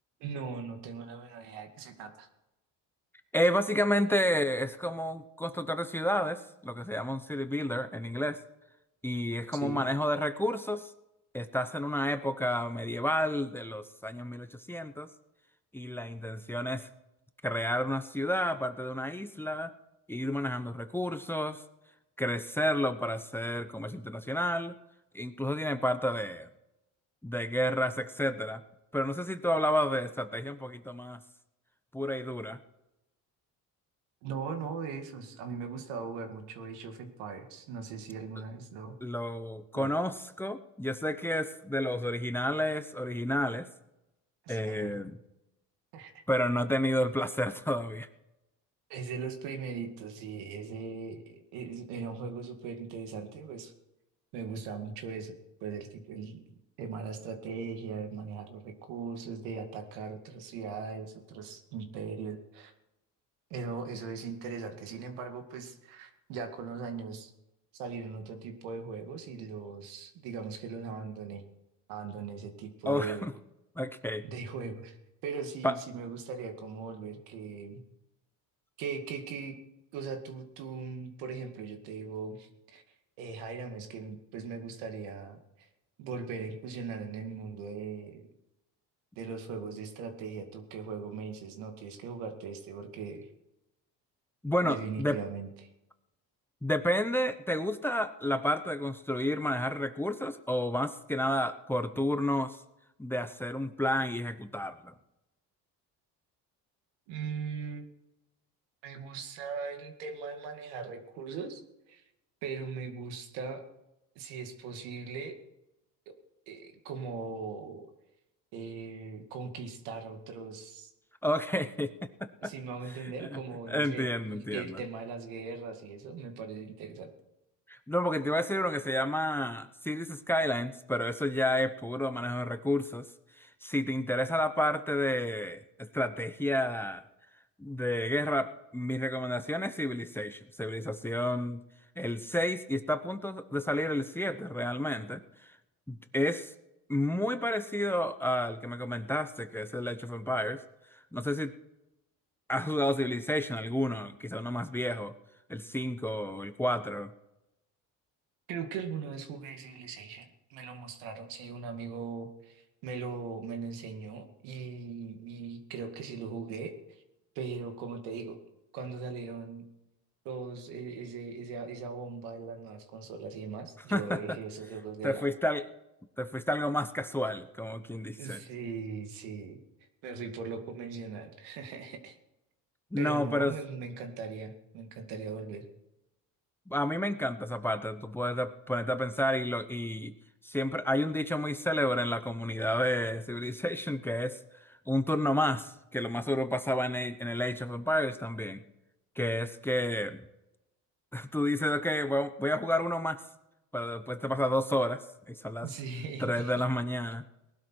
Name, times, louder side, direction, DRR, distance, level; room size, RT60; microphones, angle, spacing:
voice 1, 0.2-2.3 9.6-9.8 34.2-39.0 39.7-39.9 44.4-45.0 45.9-46.2 48.9-53.7 54.3-62.7 63.5-67.3 67.7-71.4 71.9-73.3 74.2-75.0 75.2-77.8 78.8-79.6 79.9-82.8 83.2-85.7 86.0-88.3 89.2-93.3 94.6-95.5 107.1-107.9 108.8-111.6 111.9-112.0 112.4-113.6 114.2-115.3 116.5-117.9 118.5-120.9 122.4-127.1 158.5-167.0 167.4-168.4 168.7-169.7 170.2-175.3 178.2-179.6 180.0-182.2 183.0-185.6 205.6-206.6, right 5 dB, 90° right, 6 dB, 2.2 m, -39 dB
voice 2, 3.3-8.4 9.0-10.9 11.3-15.1 15.7-16.9 17.4-19.7 20.1-21.6 22.2-24.8 25.1-26.5 27.2-28.6 28.9-31.2 31.9-32.6 39.0-43.7 44.5-45.2 46.3-48.1 72.9-73.3 73.8-74.2 75.6-75.8 94.4-95.2 96.6-102.6 103.0-104.9 121.2-121.9 122.2-122.5 123.2-123.4 123.7-124.8 127.7-133.0 133.4-137.0 137.6-141.6 142.0-145.5 145.9-146.5 146.9-150.6 151.1-151.5 152.5-155.1 155.5-157.1 173.9-174.2 175.0-175.6 176.2-178.4 182.9-183.5 186.7-190.1 190.4-194.4 194.9-198.6 199.2-200.2 201.1-203.2 203.7-205.7 206.2-207.2, left 1 dB, 5° left, 11 dB, 0.8 m, -31 dB
19.0 x 12.0 x 4.6 m, 0.91 s
cardioid pair, 105°, 41 cm